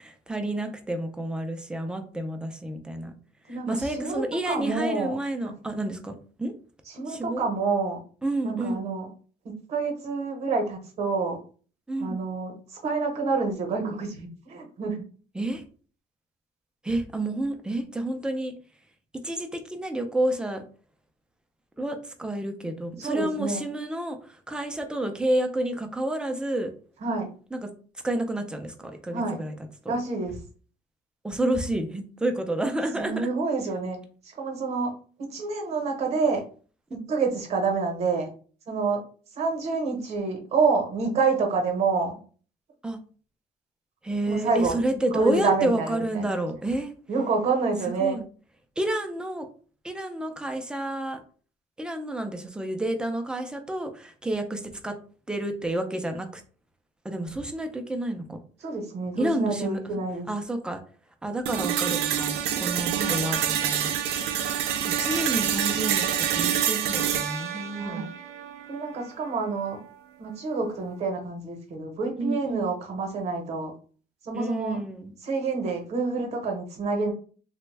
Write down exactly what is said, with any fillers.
足りなくても困るし余ってもだしみたいな。まあ最悪そのイランに入る前のあ何ですか？ん？シムとかも、うん、なんかあのいっかげつぐらい経つと、うん、あの使えなくなるんですよ外国人。え？え？あもうほんえじゃあ本当に一時的な旅行者は使えるけど、それはもう シム の会社との契約に関わらず、はい、なんか使えなくなっちゃうんですか？いっかげつぐらい経つと。はい、らしいです。恐ろしい。どういうことだ？すごいですよね。しかもそのいちねんの中でいっかげつしかダメなんで、そのさんじゅうにちをにかいとかでも、あ、へえ、それってどうやってわかるんだろう。え、よくわかんないですよね。イランのイランの会社、イランのなんでしょう、そういうデータの会社と契約して使ってるっていうわけじゃなく、あ、でもそうしないといけないのか。そうですね。イランのシム、あ、そうか。あ、だからわかるのか。この人は。いちねんにさんじゅうにちって聞いてるんですよね。で、なんかしかもあの、まあ、中国と似たような感じですけど、ブイピーエヌ をかませないと、そもそも制限で Google とかにつなげ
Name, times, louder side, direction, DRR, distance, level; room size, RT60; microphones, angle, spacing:
voice 1, 0.0-3.1 3.5-6.1 6.4-6.5 7.1-7.5 8.2-8.9 11.9-12.2 15.3-15.6 16.8-18.5 19.2-20.6 21.8-26.7 27.5-27.7 28.0-29.5 29.8-30.0 31.2-33.3 42.8-43.0 44.0-46.9 47.9-48.2 48.8-49.5 49.8-51.2 51.8-55.0 55.3-56.4 57.0-58.4 59.2-60.0 60.3-60.8 61.2-64.5 65.0-68.1 72.2-72.7 74.3-75.2, right 1 dB, 5° right, 6 dB, 0.3 m, -30 dB
voice 2, 3.5-5.2 7.0-8.0 8.4-9.1 9.7-11.4 12.0-12.5 12.8-15.0 23.0-23.6 27.0-27.3 29.1-29.4 29.9-30.4 33.0-34.0 34.3-34.9 35.2-36.4 36.9-38.3 38.7-39.0 39.4-42.2 44.3-44.8 45.1-46.3 47.1-48.2 58.6-60.3 62.9-63.2 67.8-68.1 68.7-69.8 70.2-73.7 74.2-74.8 75.2-77.1, right 4 dB, 40° right, 3 dB, 0.8 m, -28 dB
sound 1, 61.5-69.5, right 9 dB, 90° right, 0.5 m, -27 dB
3.3 x 2.1 x 3.2 m, 0.40 s
cardioid pair, 175°, 16 cm